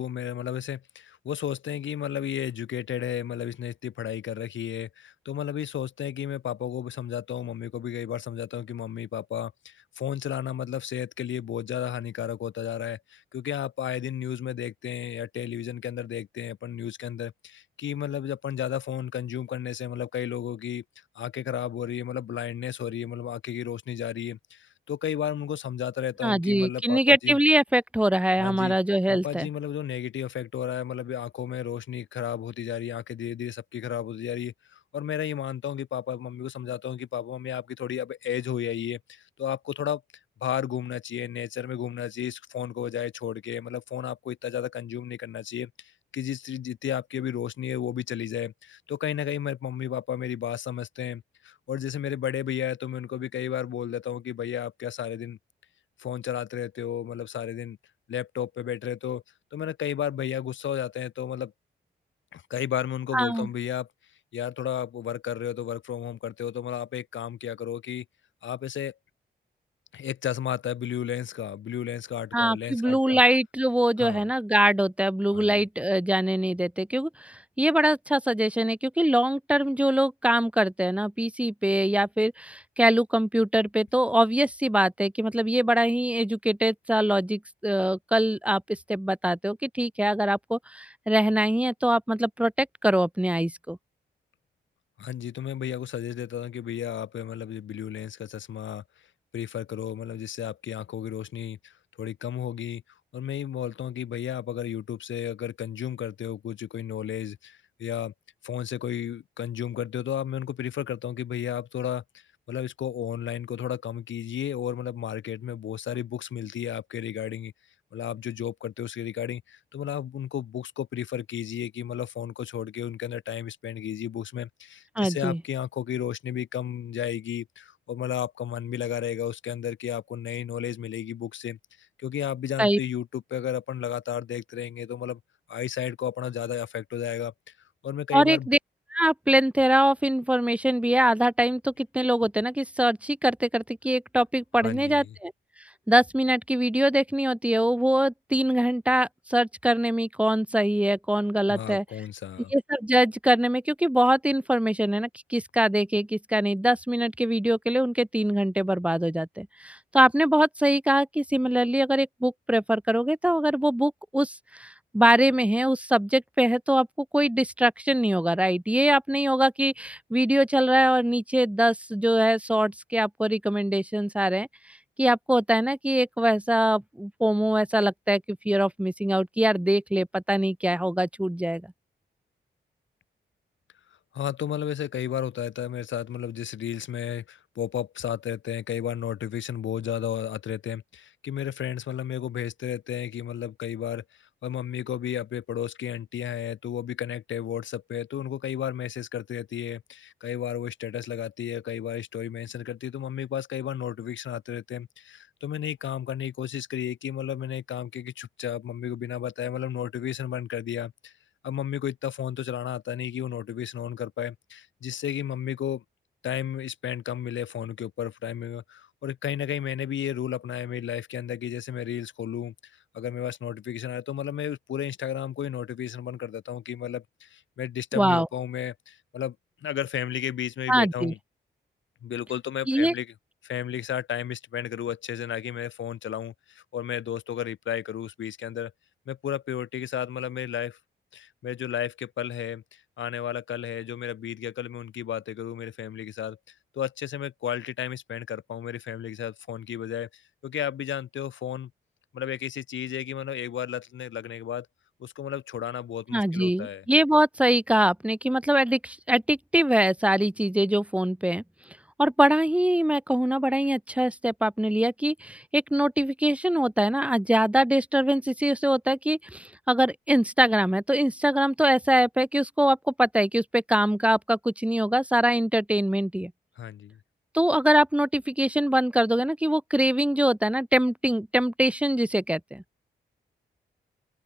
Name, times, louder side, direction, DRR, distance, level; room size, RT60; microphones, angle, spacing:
voice 1, 0.0-20.8 21.1-27.4 28.4-28.8 29.1-40.0 40.4-55.4 56.0-57.8 58.1-59.2 59.5-61.5 62.3-63.9 64.3-68.0 68.4-69.0 69.9-73.2 74.0-74.3 75.3-75.6 95.0-98.8 99.3-102.8 103.1-108.1 108.4-117.5 117.9-131.6 132.0-135.2 135.5-137.5 137.8-138.5 144.6-145.1 151.5-152.5 184.1-211.1 211.4-215.8 216.2-229.3 229.6-231.2 232.0-233.1 233.4-238.7 239.1-240.8 241.1-251.7 252.1-254.7 255.0-256.8 276.6-277.0, left 10 dB, 90° left, 3.3 m, -33 dB
voice 2, 26.2-29.5 63.1-63.5 72.3-93.8 124.9-125.4 132.6-132.8 138.1-138.6 138.9-145.3 145.9-151.8 152.5-166.9 167.1-174.5 175.0-181.6 227.9-228.3 230.7-231.1 232.7-232.9 256.1-261.4 262.0-276.3 277.3-282.6, equal, 5° right, 1.7 m, -23 dB
open air
cardioid pair, 60°, 19 cm